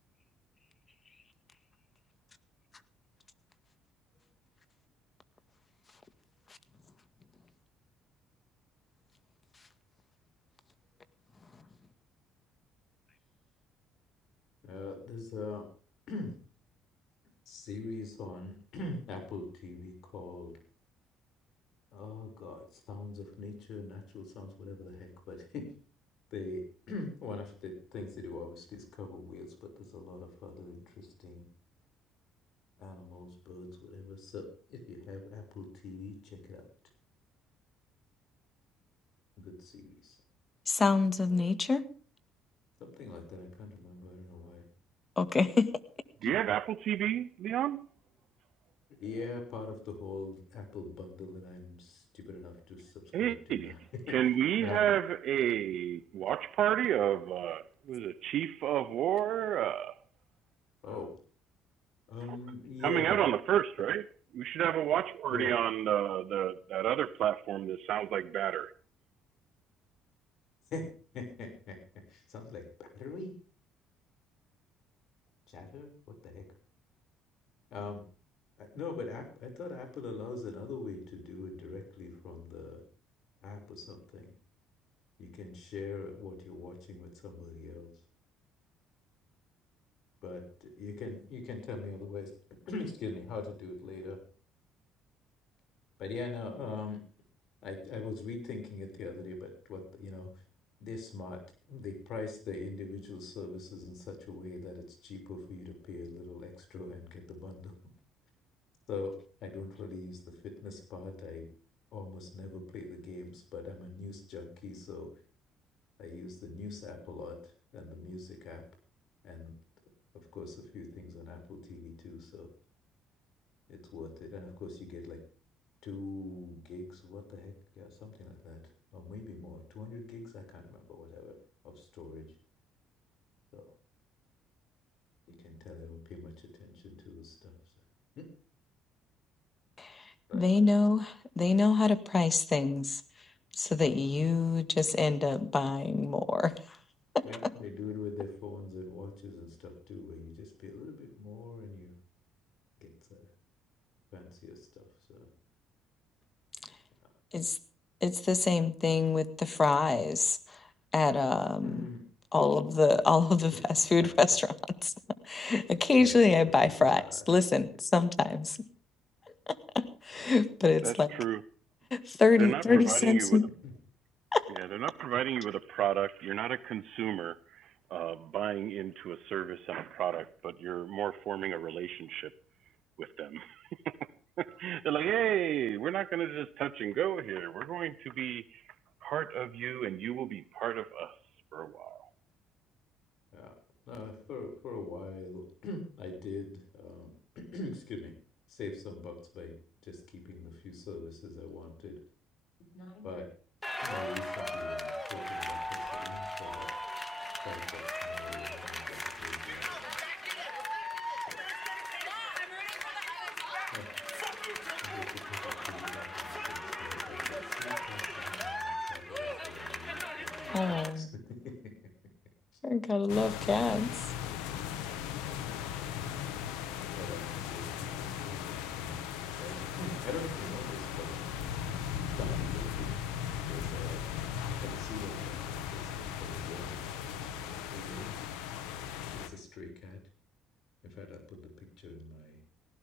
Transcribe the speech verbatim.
Uh, there's a series on Apple T V called, oh God, Sounds of Nature, Natural Sounds, whatever the heck, but they, one of the things they do obviously is cover whales, but there's a lot of other interesting animals, birds, whatever. So if you have Apple T V, check it out. Good series. Sounds of Nature? Something like that. I can't remember. I don't know why. Okay. Do you have Apple T V, Leon? Yeah, part of the whole Apple bundle, and I'm stupid enough to subscribe hey, to can we have a watch party of, uh, was it Chief of War? Uh, oh. Um, yeah. Coming out on the first, right? We should have a watch party yeah. on uh, the that other platform that sounds like battery. Sounds like battery? Chatter? What the heck? Um, no, but I, I thought Apple allows another way to do it directly from the app or something. You can share what you're watching with somebody else. But you can you can tell me otherwise, excuse me, how to do it later. But yeah, no, um, I, I was rethinking it the other day, but what, you know, they're smart. They price the individual services in such a way that it's cheaper for you to pay a little extra and get the bundle. So I don't really use the fitness part. I almost never play the games, but I'm a news junkie, so I use the news app a lot and the music app, and of course a few things on Apple T V too, so it's worth it. And of course you get like two gigs, what the heck, yeah, something like that, or maybe more, two hundred gigs, I can't remember, whatever, of storage. So you can tell I don't pay much attention to this stuff. So. They know they know how to price things so that you just end up buying more. Yeah, they do it with their phones and watches and stuff too, where you just pay a little bit more and you get the fancier stuff. So it's it's the same thing with the fries at um all of the all of the fast food restaurants. Occasionally I buy fries. Listen, sometimes. But it's That's like true. thirty, thirty cents. A, yeah, they're not providing you with a product. You're not a consumer uh, buying into a service and a product, but you're more forming a relationship with them. They're like, hey, we're not going to just touch and go here. We're going to be part of you, and you will be part of us for a while. Yeah, uh, for, for a while, I did, um, excuse me, save some bucks by just keeping the few services I wanted. Not but I recently oh, I gotta love cats. I don't know this, but there's a concealed it's a stray cat. In fact, I put the picture in my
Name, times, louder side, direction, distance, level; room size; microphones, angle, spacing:
voice 1, 14.6-15.6 16.1-16.3 17.5-20.5 21.9-25.7 26.3-31.5 32.8-36.7 39.4-40.2 42.8-44.6 49.0-54.8 60.8-61.1 62.1-63.2 65.3-65.5 70.7-70.9 71.1-71.8 72.1-73.3 75.5-76.5 77.7-78.0 78.6-82.8 83.4-84.3 85.2-87.9 90.2-92.4 92.7-94.2 96.0-97.0 97.6-100.3 100.8-101.4 101.7-107.7 108.9-111.5 111.9-115.1 116.0-118.6 119.2-119.5 120.3-122.5 123.7-125.2 125.8-128.6 128.9-131.4 131.6-132.2 133.5-133.7 135.3-137.5 138.2-138.3 140.3-140.4 147.2-151.9 152.8-153.2 154.1-155.3 161.6-162.0 164.0-164.1 166.0-166.5 166.8-167.3 170.1-170.3 172.7-172.8 173.6-173.7 193.3-193.5 193.9-198.1 198.5-199.6 199.8-202.0 202.7-203.3 203.8-206.7 207.4-210.2 211.3-211.4 213.7-213.9 214.8-221.7 224.5-224.9 226.9-229.0 229.3-231.1 232.2-232.9 233.5-234.1 234.6-236.9 237.7-238.2 239.1-240.0 240.8-242.4, left 4 dB, 65° left, 6.6 m, -43 dB
voice 2, 40.7-41.9 45.2-45.7 139.8-139.9 140.3-143.0 143.6-146.6 147.1-147.5 157.3-157.6 158.0-160.4 160.9-161.9 162.3-164.5 164.8-164.9 165.3-167.0 167.3-168.6 169.8-171.1 171.9-173.5 174.3-174.4 220.5-221.1 222.6-223.9, left 4 dB, 30° left, 1.9 m, -26 dB
voice 3, 46.2-47.9 53.1-53.7 54.1-60.0 62.3-62.4 62.8-64.1 64.3-68.7 170.8-171.4 172.4-173.4 174.5-182.3 183.0-184.1 184.4-188.6 189.0-191.2 191.5-192.1, right 11 dB, 65° right, 0.7 m, -32 dB
sound 1, 203.6-220.9, left 1 dB, 15° left, 2.9 m, -38 dB
sound 2, 223.1-239.3, left 9 dB, 90° left, 1.8 m, -37 dB
18.5 x 16.5 x 3.7 m
supercardioid pair, 80°, 0 cm